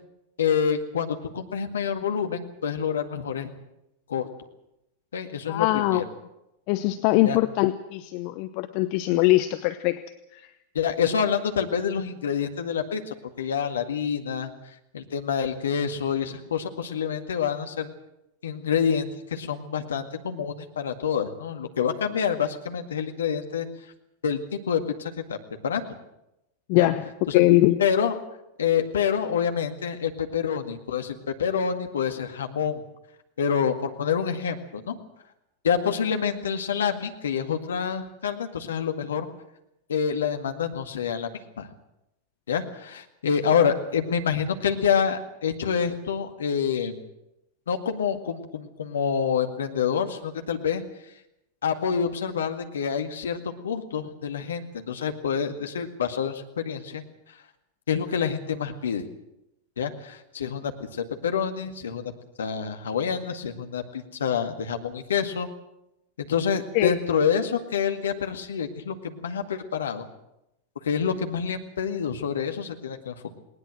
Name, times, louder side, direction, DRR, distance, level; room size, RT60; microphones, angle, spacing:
voice 1, 0.4-3.5 4.1-4.3 5.1-6.0 7.3-7.4 10.7-14.5 14.9-17.9 18.4-23.7 24.2-25.4 25.6-25.8 26.8-26.9 27.3-27.4 27.8-28.2 28.6-32.8 33.4-35.0 35.6-39.3 39.9-41.3 41.6-41.7 42.5-47.0 47.7-50.8 51.6-57.0 57.9-59.0 59.8-62.1 62.4-65.5 66.2-70.1 70.8-73.4, left 7 dB, 65° left, 6 dB, 2.0 m, -27 dB
voice 2, 5.5-6.0 6.7-10.0 10.3-10.4 26.7-27.1 27.3-27.8 66.7-66.9, left 17 dB, 45° left, 11 dB, 0.8 m, -22 dB
19.5 x 19.5 x 7.8 m, 0.88 s
figure-of-eight pair, 90°, 0 cm